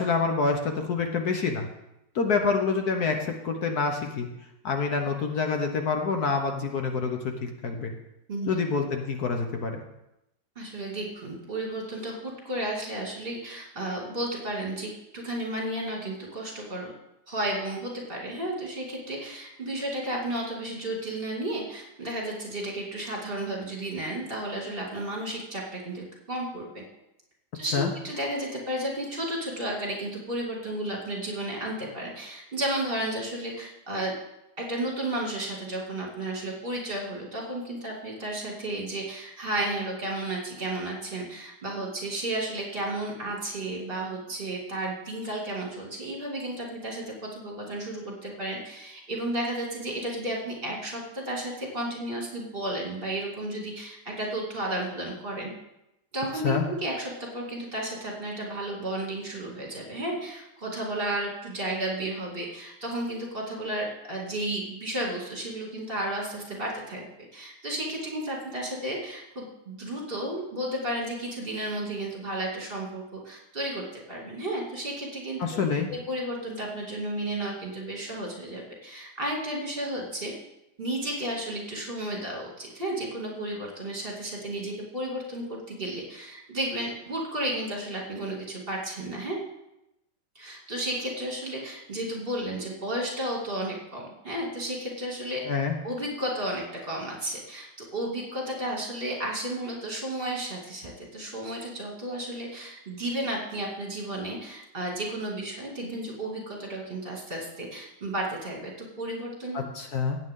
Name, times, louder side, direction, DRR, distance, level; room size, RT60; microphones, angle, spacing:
voice 1, 0.0-1.7 2.1-4.3 4.6-7.9 8.5-9.8 27.7-27.9 56.4-56.7 75.4-75.9 95.5-95.8 109.5-110.2, left 4 dB, 65° left, 4 dB, 1.4 m, -27 dB
voice 2, 10.6-16.9 17.3-26.8 27.5-34.1 34.6-55.5 56.1-67.1 67.3-75.6 75.9-80.3 80.8-89.4 90.3-95.4 95.8-109.6, right 1 dB, 30° right, -2 dB, 2.6 m, -33 dB
17.5 x 8.0 x 3.7 m, 0.88 s
omnidirectional pair, 1.9 m